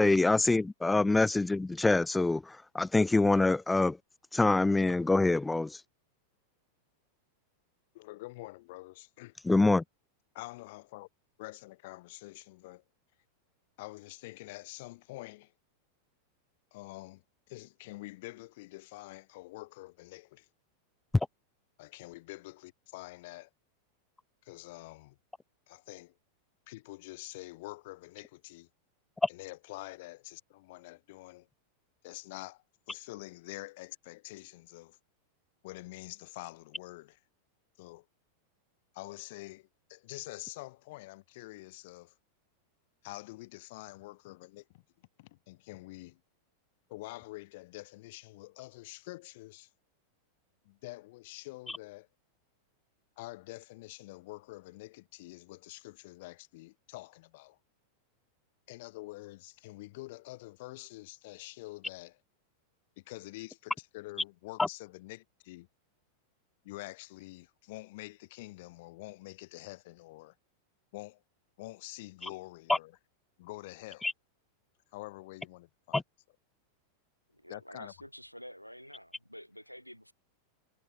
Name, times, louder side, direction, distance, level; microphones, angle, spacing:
voice 1, 0.0-4.0 4.3-5.8 9.5-9.8 29.2-29.3 74.0-74.1 75.9-76.0, left 2 dB, 10° left, 0.8 m, -25 dB
voice 2, 7.9-9.4 10.3-11.1 11.4-12.8 13.8-15.5 16.7-17.2 17.5-20.5 21.8-23.5 24.4-25.2 25.7-26.2 26.7-28.7 29.3-31.5 32.0-35.0 35.6-37.2 37.8-38.1 38.9-42.1 43.0-44.8 45.2-46.2 46.9-49.7 50.6-52.1 53.2-57.6 58.7-62.2 63.0-65.7 66.6-70.3 70.9-71.2 71.6-73.0 73.4-74.1 74.9-76.0 77.5-77.9, left 21 dB, 50° left, 4.3 m, -46 dB
voice 3, 77.3-80.1, equal, 90° left, 5.6 m, -49 dB
figure-of-eight pair, 90°, 0 cm